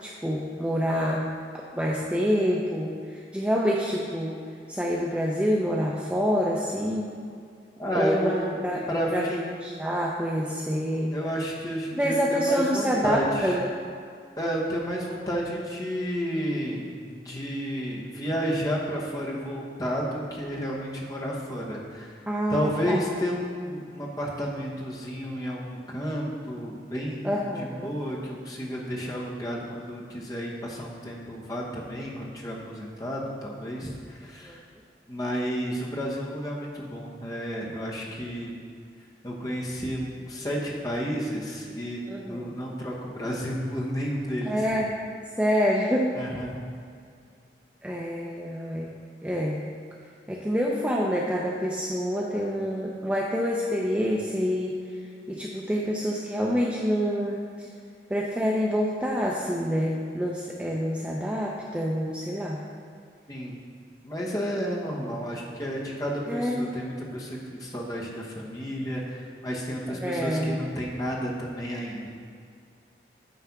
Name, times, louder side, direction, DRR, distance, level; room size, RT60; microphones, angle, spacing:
voice 1, 0.0-1.2 1.7-4.3 4.7-7.1 7.9-8.3 8.6-8.8 9.1-9.3 9.6-11.1 12.0-13.7 22.3-23.0 27.2-27.9 34.4-34.5 42.1-42.5 44.4-44.9 45.4-46.1 47.8-48.9 49.2-49.6 50.3-54.8 55.3-57.7 58.1-62.6 66.3-66.7 69.9-70.6, equal, 5° right, -3 dB, 0.5 m, -27 dB
voice 2, 7.8-9.4 11.1-13.5 14.4-22.2 22.5-34.6 35.1-38.5 39.2-44.6 46.1-46.6 63.3-63.6 64.0-72.1, equal, 20° left, -3 dB, 1.1 m, -31 dB
9.3 x 3.4 x 5.8 m, 2.3 s
head